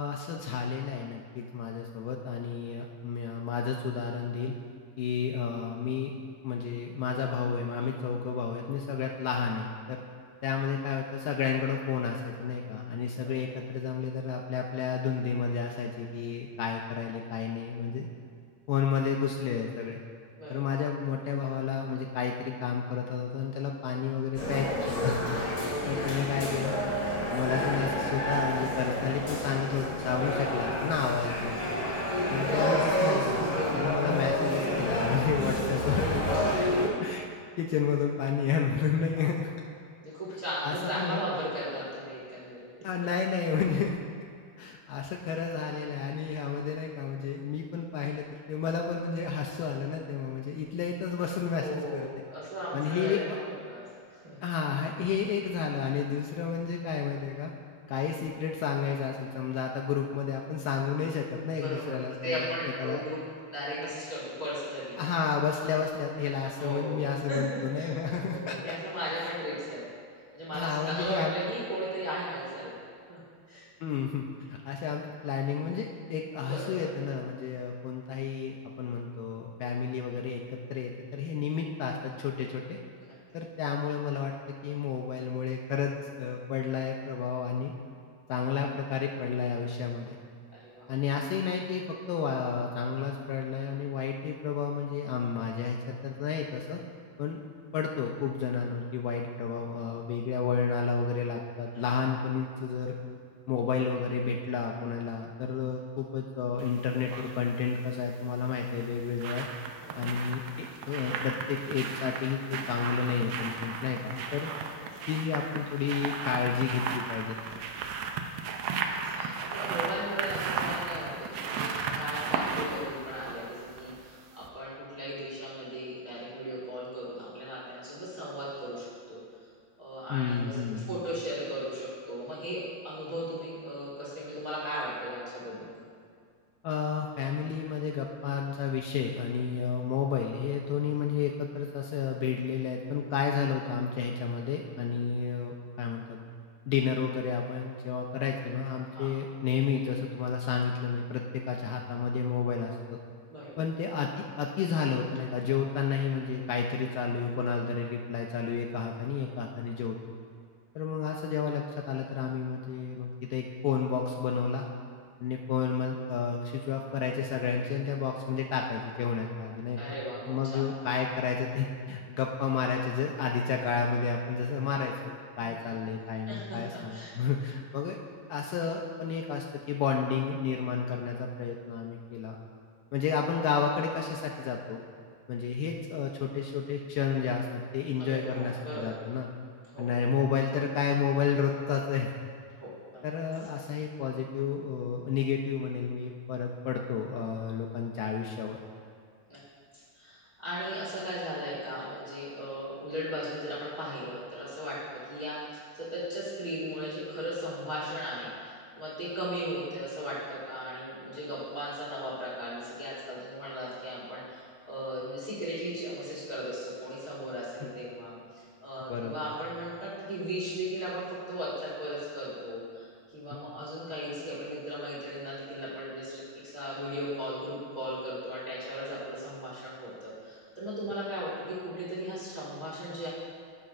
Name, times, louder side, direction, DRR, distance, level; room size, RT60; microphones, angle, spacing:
voice 1, 0.0-4.5 5.0-6.1 6.4-10.0 10.4-18.1 18.7-20.0 20.5-25.3 25.9-26.8 27.3-31.6 32.3-36.1 37.0-37.3 37.6-39.5 40.6-41.2 42.8-44.0 44.6-52.1 52.7-53.2 54.4-57.5 57.9-63.0 65.0-68.8 69.2-69.3 70.5-71.4 73.8-82.8 83.3-84.3 84.6-85.9 86.2-87.7 88.3-90.2 90.9-96.8 97.2-97.4 97.7-103.0 103.5-109.5 110.0-114.5 115.1-117.4 130.1-130.9 136.6-146.2 146.7-153.0 153.6-160.0 160.8-164.7 165.2-169.8 170.3-178.0 178.3-182.4 182.9-184.8 185.3-189.3 189.8-192.1 193.0-198.6 218.9-219.3, left 7 dB, 80° left, 0 dB, 2.1 m, -31 dB
voice 2, 20.4-20.7 25.8-25.9 31.8-32.2 36.4-36.9 39.1-39.3 40.0-43.1 51.6-53.8 54.1-54.4 61.5-63.2 63.5-65.0 66.6-69.8 70.3-72.7 73.1-73.2 73.5-73.7 76.4-76.8 83.0-83.2 90.5-90.9 101.7-101.8 109.8-110.1 115.0-115.1 118.7-129.2 129.8-130.6 130.8-135.8 148.9-149.1 153.3-153.6 169.7-170.7 175.4-175.9 176.3-177.2 188.0-188.9 189.7-189.9 192.6-193.0 199.3-199.4 199.7-233.1, equal, 70° right, -9 dB, 0.4 m, -37 dB
sound 1, 24.3-36.9, left 1 dB, 45° left, 1.2 m, -29 dB
sound 2, 106.6-107.3 108.6-124.1 124.4-124.5, right 5 dB, 90° right, 2.4 m, -35 dB
16.5 x 5.7 x 2.5 m, 2.2 s
omnidirectional pair, 3.9 m